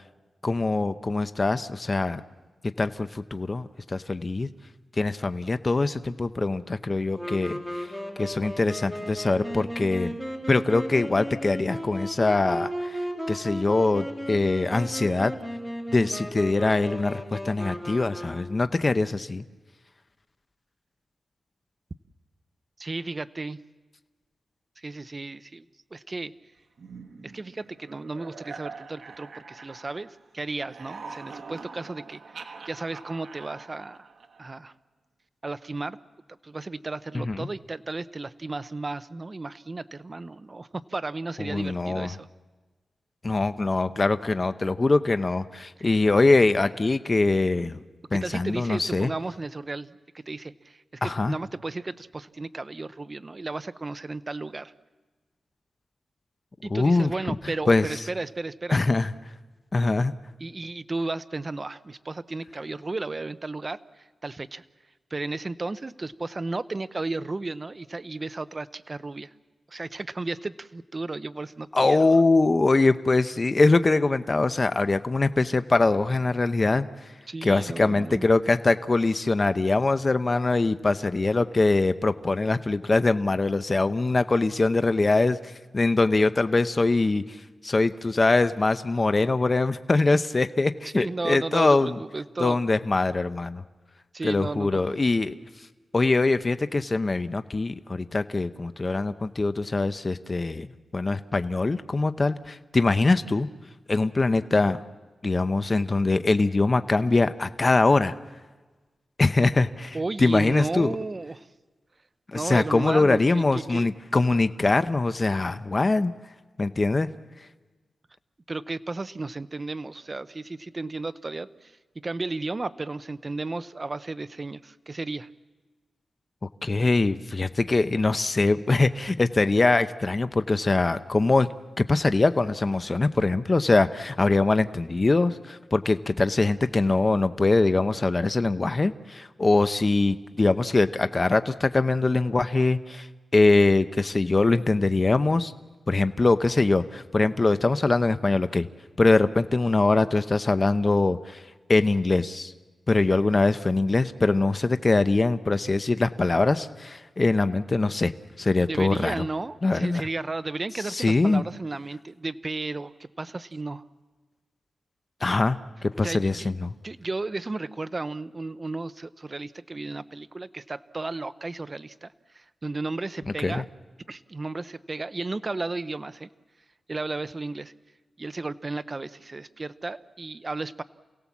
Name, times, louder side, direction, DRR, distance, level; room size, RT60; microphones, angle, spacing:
voice 1, 0.4-2.2 2.8-4.5 5.0-7.9 8.2-10.2 10.5-13.0 13.3-15.3 15.9-19.4 37.1-37.5 41.4-42.1 43.2-47.8 48.1-49.1 51.0-51.3 56.7-57.4 57.7-57.9 58.7-59.1 59.7-60.1 71.7-76.9 77.4-87.4 87.6-92.0 92.4-93.6 94.2-95.4 95.9-100.7 100.9-103.5 103.9-104.8 105.2-108.1 109.2-110.9 112.3-116.1 116.6-117.1 126.6-131.5 131.8-143.1 143.3-145.5 145.9-148.7 149.0-151.4 151.7-152.5 152.9-158.1 158.4-159.2 159.6-160.0 160.9-161.4 165.2-166.7 173.4-173.6, left 3 dB, 40° left, 11 dB, 0.8 m, -23 dB
Wind instrument woodwind instrument, 7.1-18.8, equal, ahead, 3.4 m, -35 dB
voice 2, 22.8-23.6 24.8-25.6 25.9-26.3 27.2-34.1 34.4-34.7 35.4-36.0 36.4-42.3 45.8-45.9 48.1-54.7 56.6-58.8 60.4-64.6 65.1-69.3 69.7-72.2 77.3-78.3 90.9-92.6 94.1-94.9 109.9-111.5 112.3-113.9 118.5-121.8 122.0-125.3 158.6-163.8 166.0-166.5 166.8-173.6 174.1-176.3 176.9-177.7 178.2-180.8, right 3 dB, 35° right, 14 dB, 0.7 m, -34 dB
sound 1, 26.8-30.3 30.6-34.6, right 4 dB, 70° right, 1.4 m, -44 dB
28.5 x 17.0 x 7.3 m, 1.3 s
cardioid pair, 70°, 0 cm